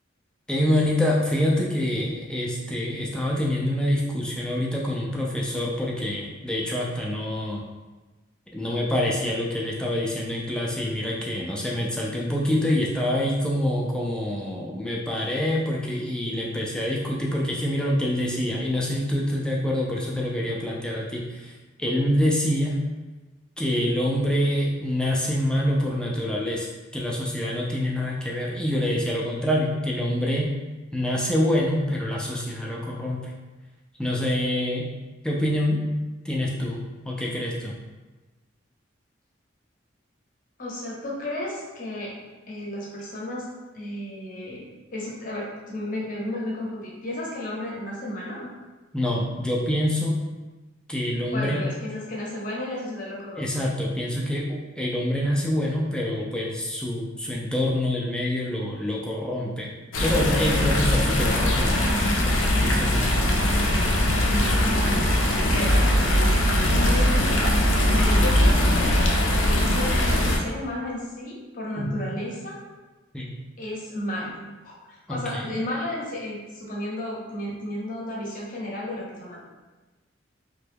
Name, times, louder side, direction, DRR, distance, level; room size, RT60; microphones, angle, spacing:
voice 1, 0.5-7.6 8.5-21.5 21.8-22.8 23.6-26.7 26.9-30.5 30.9-33.3 34.0-34.8 35.2-35.9 36.2-37.7 48.9-50.2 50.9-51.6 53.4-59.7 60.0-62.3 62.6-63.5 71.8-72.2 73.1-73.3 75.1-75.5, left 1 dB, 5° left, -3 dB, 0.3 m, -26 dB
voice 2, 40.6-42.1 42.5-43.5 43.7-44.6 44.9-48.5 51.3-53.4 64.3-65.1 65.4-66.0 66.7-67.3 67.9-72.6 73.6-74.3 74.6-79.4, left 1 dB, 45° left, -4 dB, 0.7 m, -33 dB
sound 1, 59.9-70.4, left 1 dB, 80° left, 0.5 m, -21 dB
2.9 x 2.2 x 3.3 m, 1.2 s
head